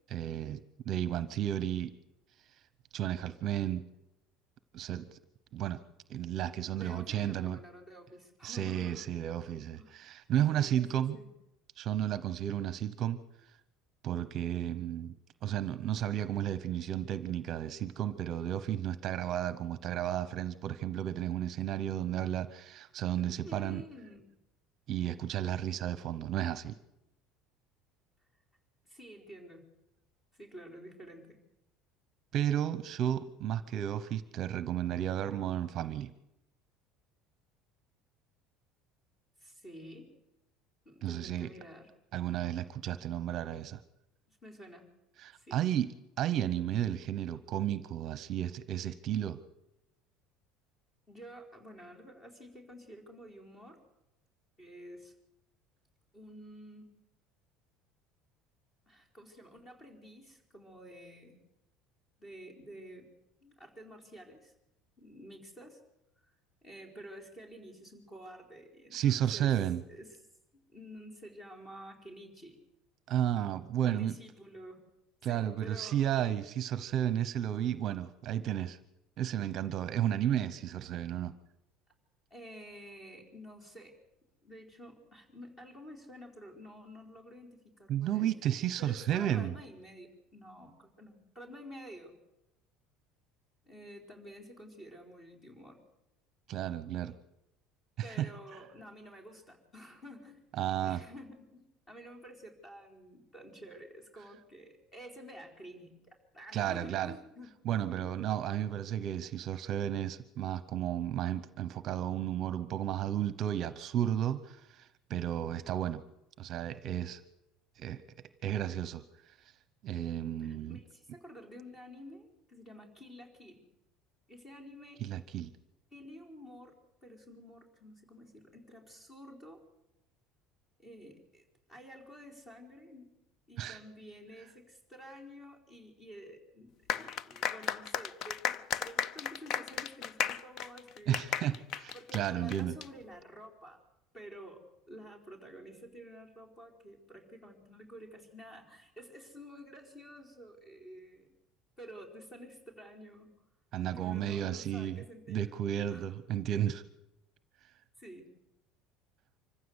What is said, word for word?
uh, The Big Bang Theory, Two and a Half Men, o sea, bueno, las que son de The los Office, ochenta, ¿no? recomendaron The Office. Sí, sí, The Office. eh. No es una sitcom, Sí. yo no la considero una sitcom porque, mm, o sea, no, no sabría cómo es la definición técnica de sitcom, pero The Office no está grabada como está grabada Friends, por ejemplo, que tenés un escenario donde habla, o sea, donde se paran Mm, y escuchás la risa de fondo, no es así. sí, entiendo. Sí, claro, es diferente. Pero yo, más que The Office, te recomendaría ver Modern Family. Sí, No sé tendré si que mirar. alguna vez la escuchaste nombrar a esa. Me suena. Sí. ¿Hay, hay anime del género cómico así, es- ese estilo? Yo, bueno, algo así que considero como de humor es un, ¿cómo se llama? Un aprendiz como de, de, de artes marciales mixtas, eh, pero es que al inicio es un cobarde, y Scissor entonces Seven. es, mm, se llama Kenichi, Ah, al bueno, discípulo, claro, sí, pero sí pero hay. Scissor Seven, ese lo vi. Bueno, ahí tenés. Ese me encantó. Es un anime de Scissor Seven, ¿o no? eh, no sé, de hecho, ah, me- algo me suena, pero no, no logro identificar cuál ¿No viste es, pero Scissor es como Seven? Ranma y medio, no, creo que no, Ranma y medio, eh, también se considera muy de humor. Claro, claro. Pero no, a mí no me gusta. Ah, A mí no me pareció tan, tan chévere. Es como que ese me da cringe ya. claro, claro. Bueno, pero no, a mí me parece que Scissor Seven es más como más en- enfocado a un humor un poco más adulto y absurdo, pero está bueno. O sea, es, eh, es gracioso. Me Em, hiciste acordar de un anime que se llama Kill la Kill. Ese Kill la anime Kill. tiene humor, pero es un humor, yo no sé cómo decirlo, entre absurdo, eh, hay algo de sangre y también es extraño y, y, eh, y, bueno, no sé, de, de tantas sensaciones que no sé cómo describirlo. Porque Claro, trata entiendo. sobre la ropa, pero la protagonista tiene una ropa que prácticamente no le cubre casi nada. Es, es muy gracioso, eh, pero es tan extraño Anda que como medio uno no sabe qué así sentir. descubierto, entiendo. Sí.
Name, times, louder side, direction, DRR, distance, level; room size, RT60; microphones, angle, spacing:
voice 1, 0.1-0.6 0.9-1.9 2.9-3.8 4.7-5.2 5.5-5.8 6.1-7.6 8.4-11.2 11.8-13.2 14.0-15.1 15.4-23.8 24.9-26.8 32.3-36.1 41.0-41.5 42.1-43.8 45.2-45.9 46.2-49.4 68.9-69.8 73.1-74.1 75.2-78.8 79.2-81.3 87.9-89.5 96.5-97.1 98.0-98.3 100.5-101.0 106.5-107.2 107.6-116.0 116.4-117.2 117.8-118.0 118.4-119.5 119.8-120.8 125.0-125.5 133.6-133.8 141.1-142.8 153.7-156.8, right 11 dB, 40° right, 14 dB, 0.8 m, -33 dB
voice 2, 6.7-9.0 9.8-10.0 10.4-11.3 23.4-24.2 28.8-29.7 30.3-31.4 39.4-40.1 40.8-41.9 44.3-44.9 45.4-45.6 51.1-53.8 54.6-55.1 56.1-56.9 58.9-61.4 62.2-63.1 63.4-64.5 65.0-65.8 66.2-66.3 66.6-69.5 69.9-70.2 70.7-72.6 73.8-74.8 75.2-76.1 82.3-84.0 84.4-88.3 88.8-92.2 93.7-95.8 98.0-100.5 100.8-108.3 120.4-123.6 124.3-125.0 125.9-129.6 130.8-131.4 131.7-133.1 133.5-141.3 141.9-143.8 144.1-151.3 151.8-153.3 153.9-155.5 155.9-156.1 158.0-158.3, equal, 20° left, 2 dB, 4.6 m, -50 dB
sound 1, 136.9-142.9, left 8 dB, 45° left, 0.7 m, -35 dB
25.0 x 15.0 x 8.1 m, 0.89 s
cardioid pair, 155°, 0 cm